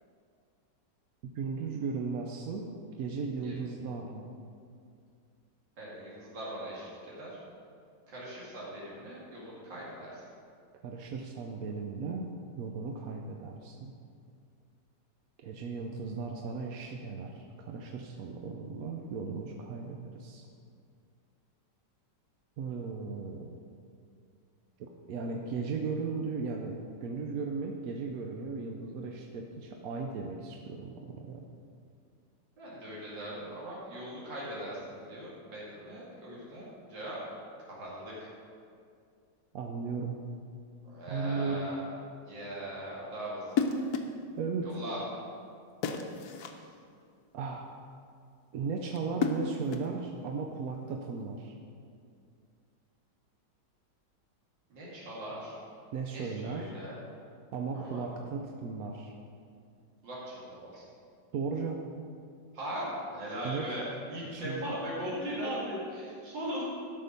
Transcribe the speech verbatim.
Gündüz görünmezsin, gece Ge- yıldızlı ama. e, yıldızlar bana eşlik eder. Karışırsan benimle yolunu kaybedersin. Karışırsan benimle yolunu kaybedersin. Gece yıldızlar sana eşlik eder. Karışırsan onunla yolumuzu kaybederiz. Hmm. Yani gece göründüğü, yani gündüz görünmek gece görünüyor ve yıldızlar eşlik ettiği için ay demek istiyorum ben buna ya. Ben de öyle derdim ama yolunu kaybedersin diyor benimle. O yüzden cevap karanlık. Anlıyorum. Anlıyorum. Ya, ya daha basit. Evet. Yolla. Ah. Ne çalar ne söyler ama kulakta tınlar. Ne çalar, Ne ne söyler söyler ama ama kulakta tınlar. kulak çınlaması. Doğru cevap. Ha? Helal Evet. be. İlk Çınlar. defa be gol yedi abi. Sonun.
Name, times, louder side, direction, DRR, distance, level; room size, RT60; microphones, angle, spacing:
voice 1, 1.3-4.3 10.8-13.9 15.4-20.5 22.6-23.5 24.8-31.4 39.5-40.2 41.1-41.7 44.4-44.8 46.5-46.6 47.3-47.7 48.5-51.5 55.9-56.7 57.5-59.1 61.3-61.8 63.4-63.6 64.3-64.7, right 4 dB, 65° right, 1 dB, 1.0 m, -36 dB
voice 2, 5.8-7.4 8.1-10.2 32.6-37.2 37.7-38.1 40.8-41.8 42.3-43.5 44.6-45.0 54.7-55.6 56.1-57.0 57.7-58.1 60.0-60.8 62.5-66.6, right 1 dB, 85° right, -7 dB, 2.8 m, -39 dB
sound 1, 43.5-44.2 45.8-46.6 48.9-50.0, left 4 dB, 70° left, 1.1 m, -32 dB
12.5 x 5.7 x 5.3 m, 2.3 s
omnidirectional pair, 1.9 m